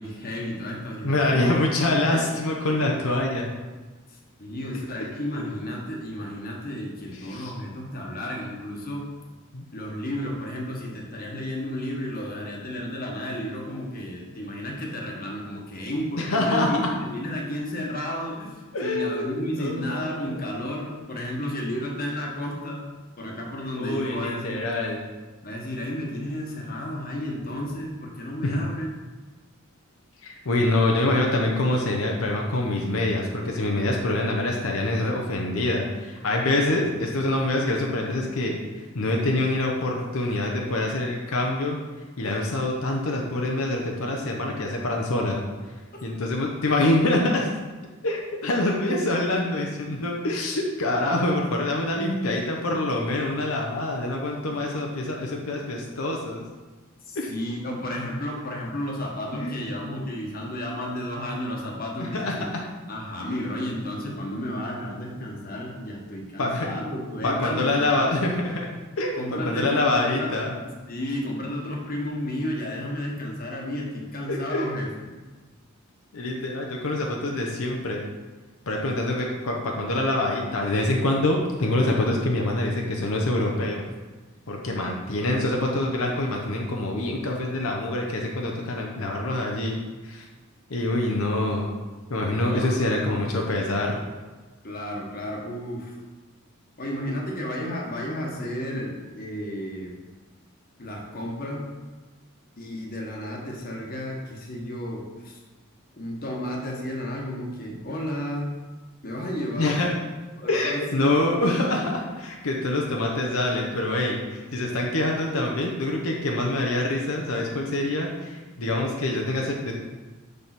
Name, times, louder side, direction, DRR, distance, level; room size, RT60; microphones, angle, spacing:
voice 1, 0.0-1.4 1.9-2.0 4.4-9.1 9.7-22.8 23.2-24.6 25.4-28.9 36.8-37.0 52.0-52.3 57.1-62.5 62.9-68.1 69.2-70.3 70.9-75.2 92.4-93.2 94.6-95.9 96.8-99.9 100.8-101.7 102.6-105.4 106.0-108.6 109.0-109.8 110.4-111.4, equal, 45° left, -1 dB, 1.2 m, -32 dB
voice 2, 1.0-3.5 5.3-5.4 7.1-7.5 9.5-9.6 16.2-16.7 18.7-20.4 23.8-25.0 28.4-28.6 30.2-38.6 38.9-41.8 42.2-45.4 46.0-47.5 48.0-56.4 57.2-57.3 59.3-59.6 62.0-62.6 63.2-63.5 66.4-66.7 67.2-68.7 69.0-70.5 74.3-74.7 76.1-78.0 78.7-83.9 84.5-90.2 90.7-91.7 92.1-94.0 109.6-109.9 110.5-119.7, left 2 dB, 80° left, 0 dB, 0.8 m, -25 dB
6.8 x 3.6 x 5.9 m, 1.3 s
head